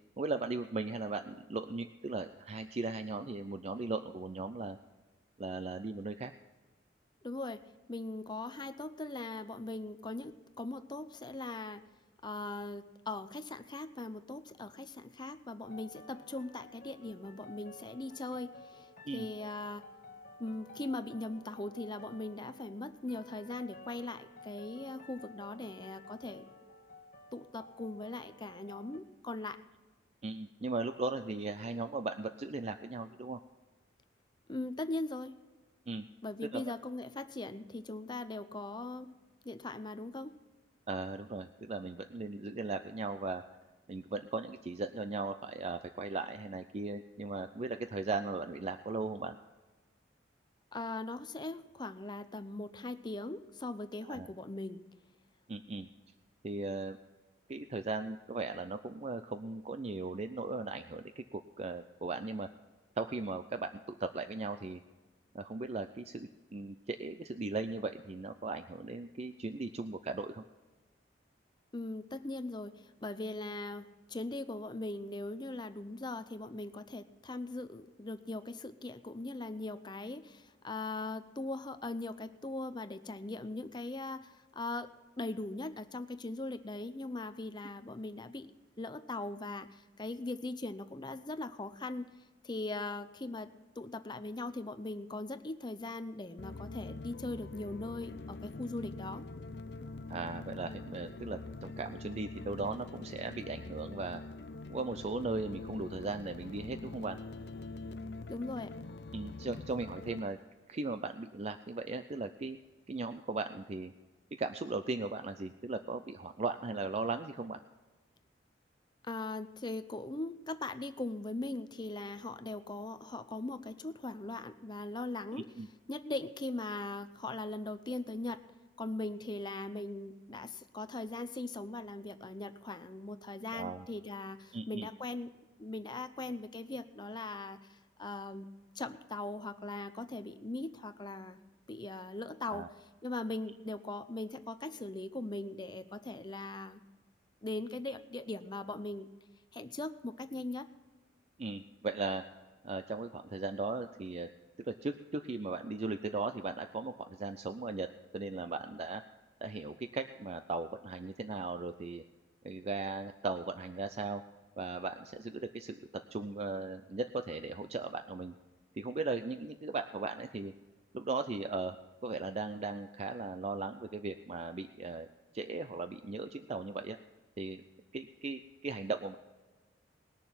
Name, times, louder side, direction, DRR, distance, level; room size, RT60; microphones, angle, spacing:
voice 1, 0.2-4.8 5.4-6.3 19.1-19.3 30.2-33.4 35.9-36.1 36.5-36.6 40.9-43.4 43.9-49.4 54.1-54.3 55.5-55.9 56.4-57.0 57.5-62.5 63.0-64.8 65.3-70.4 100.1-104.2 104.7-107.2 109.1-110.4 110.7-112.6 112.9-113.9 114.4-117.6 125.3-125.7 133.5-133.9 134.5-134.9 142.5-142.7 151.4-152.2 152.6-154.3 154.6-157.9 158.1-159.0 159.4-162.0 162.4-164.2 164.6-165.8 166.1-168.3 168.7-170.5 170.9-171.8 172.0-175.1 175.3-177.0 177.4-177.6 177.9-179.2, right 3 dB, 35° right, 9 dB, 0.4 m, -38 dB
voice 2, 7.2-11.9 12.2-19.9 20.4-26.4 27.3-29.6 34.5-35.4 36.2-39.1 39.4-40.4 50.7-54.8 71.7-88.5 88.8-92.1 92.4-99.3 108.3-108.7 119.0-125.5 125.9-128.5 128.8-135.3 135.6-138.5 138.7-141.4 141.7-146.8 147.4-149.1 149.5-150.7, left 2 dB, 25° left, 11 dB, 0.6 m, -40 dB
sound 1, 15.6-29.0, left 3 dB, 45° left, 1.6 m, -53 dB
pd guitare, 96.4-110.2, left 3 dB, 65° left, 0.6 m, -45 dB
20.5 x 6.8 x 5.7 m, 1.2 s
head